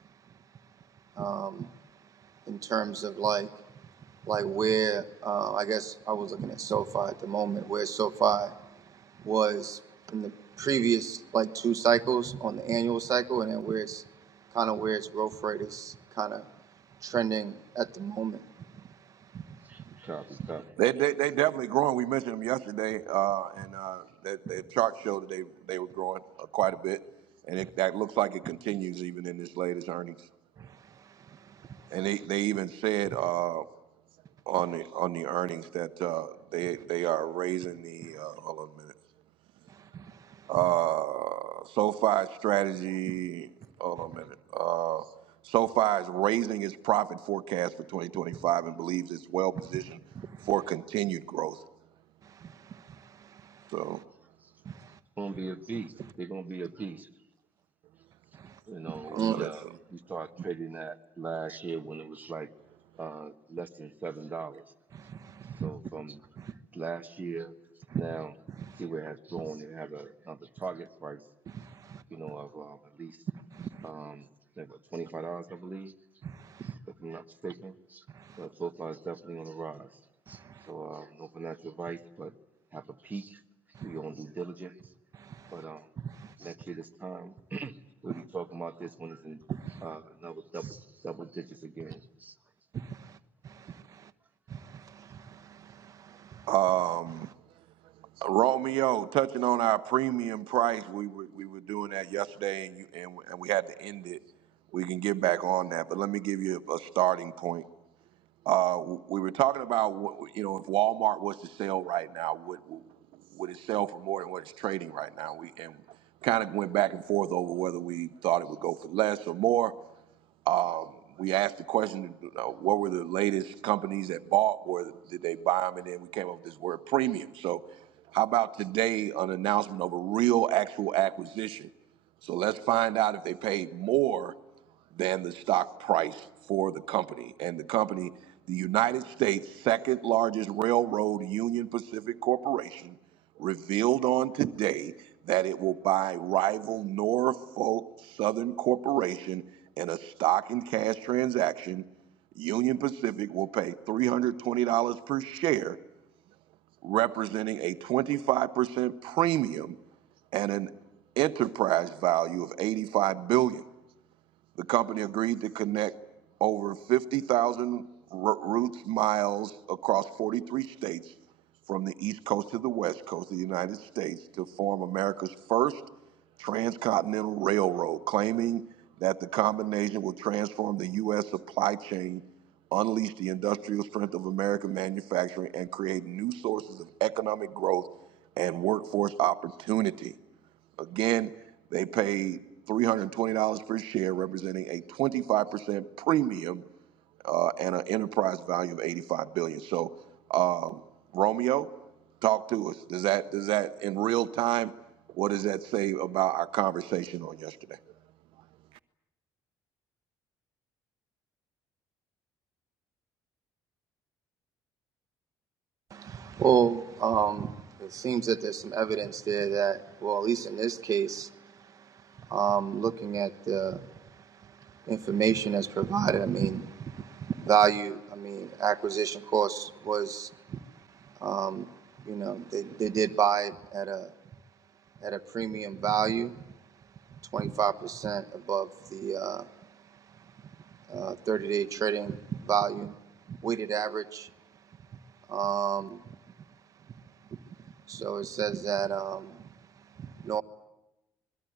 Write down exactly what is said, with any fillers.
um, in terms of like like where uh, I guess I was looking at SoFi at the moment, where SoFi was in the previous like two cycles on the annual cycle, and then where it's kind of where its growth rate is kind of trending at the moment. Copy, copy. They, they they definitely growing. We mentioned them yesterday, uh, and uh, that the chart showed that they they were growing uh, quite a bit, and it, that looks like it continues even in this latest earnings. And they, they even said uh, on the on the earnings that uh, they they are raising the uh, hold on a minute. Uh, SoFi strategy. Hold on a minute. Uh, SoFi is raising its profit forecast for twenty twenty-five and believes it's well positioned for continued growth. So, It's gonna be a beast. They're gonna be a beast. You know, we mm, uh, we started trading that last year when it was like uh, less than seven dollars. So from last year now, see where it has grown. It has a, another target price, you know, of um, at least um, like what, twenty-five dollars, I believe, if I'm not mistaken. So so far, it's definitely on the rise. So uh, no financial advice, but have a peek. Do your own due diligence. But um, next year this time, we'll be talking about this when it's in uh, another double double digits again. um, Romeo, touching on our premium price, we were we were doing that yesterday, and you, and and we had to end it. We can get back on that, but let me give you a, a starting point. Uh, we were talking about what, you know, if Walmart was to sell right now, would would it sell for more than what it's trading right now? We and kind of went back and forth over whether we thought it would go for less or more. Um, we asked the question, you know, what were the latest companies that bought? Or did they buy them? And then we came up with this word premium. So how about today an announcement of a real actual acquisition? So let's find out if they paid more than the stock price for the company. And the company, the United States' second largest railroad, Union Pacific Corporation, revealed on today that it will buy rival Norfolk Southern Corporation in a stock and cash transaction. Union Pacific will pay three hundred twenty dollars per share, representing a twenty-five percent premium and an enterprise value of eighty-five billion dollars. The company agreed to connect over fifty thousand r- routes miles across forty-three states from the East Coast to the West Coast of the United States to form America's first transcontinental railroad, claiming that the combination will transform the U S supply chain, unleash the industrial strength of American manufacturing, and create new sources of economic growth and workforce opportunity. Again, they paid three hundred twenty dollars per share, representing a twenty-five percent premium uh, and an enterprise value of eighty-five billion dollars. So, um, Romeo, talk to us. Does that does that in real time? What does that say about our conversation on yesterday? Well, um, it seems that there's some evidence there that, well, at least in this case, um, looking at the information that's provided, I mean, value, I mean, acquisition cost was, um, you know, they, they did buy it at a at a premium value, twenty-five percent above the uh, uh, thirty-day trading value, weighted average. Um, so it says that um, no.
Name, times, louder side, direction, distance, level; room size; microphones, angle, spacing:
voice 1, 1.2-1.7 2.5-3.5 4.2-9.8 10.1-14.0 14.5-16.5 17.0-18.8 19.3-19.5 19.9-20.0 27.6-27.7 30.6-30.7 31.3-31.5 39.9-40.3 50.3-50.5 52.2-53.7 54.6-55.0 58.3-58.6 59.1-59.4 65.0-65.7 67.9-68.0 71.6-72.0 73.5-73.8 76.2-76.7 78.2-78.4 80.3-80.7 83.7-83.9 85.2-85.5 86.0-86.3 89.6-89.7 92.7-93.2 93.4-94.1 94.5-96.5 215.9-230.6 231.0-234.1 235.0-236.4 237.3-239.5 240.9-243.0 243.3-244.3 245.3-246.0 247.9-249.4 250.0-250.4, right 8 dB, 40° right, 1.3 m, -30 dB
voice 2, 19.6-20.8 54.4-54.5 55.2-57.1 58.7-62.5 63.0-64.6 65.6-66.2 66.5-67.5 67.9-68.3 68.8-71.3 72.1-73.2 73.8-74.3 74.6-75.9 76.6-78.0 78.4-80.0 80.3-82.3 82.7-83.4 83.8-84.9 85.5-85.9 86.4-87.8 88.0-89.4 89.8-92.4, right 4 dB, 20° right, 1.3 m, -40 dB
voice 3, 20.8-27.0 27.5-30.1 31.9-33.7 34.5-38.9 40.5-43.5 43.8-45.0 45.4-50.0 50.4-51.6 53.7-54.0 59.1-59.5 96.5-97.3 98.2-104.2 104.7-107.6 108.5-112.8 113.3-115.8 116.2-119.7 120.5-127.6 128.1-131.7 132.2-134.3 135.0-138.1 138.5-143.0 143.4-144.9 145.3-149.4 149.8-151.8 152.4-155.8 156.8-159.7 160.3-160.7 161.2-163.6 164.6-166.0 166.4-167.8 168.1-171.1 171.7-175.8 176.4-178.6 179.0-182.2 182.7-187.8 188.4-190.1 190.8-191.3 191.7-192.4 192.7-196.6 197.2-199.9 200.3-200.8 201.1-201.7 202.2-204.7 205.1-207.8, right 15 dB, 80° right, 0.9 m, -29 dB
26.5 x 22.0 x 9.3 m
cardioid pair, 130°, 9 cm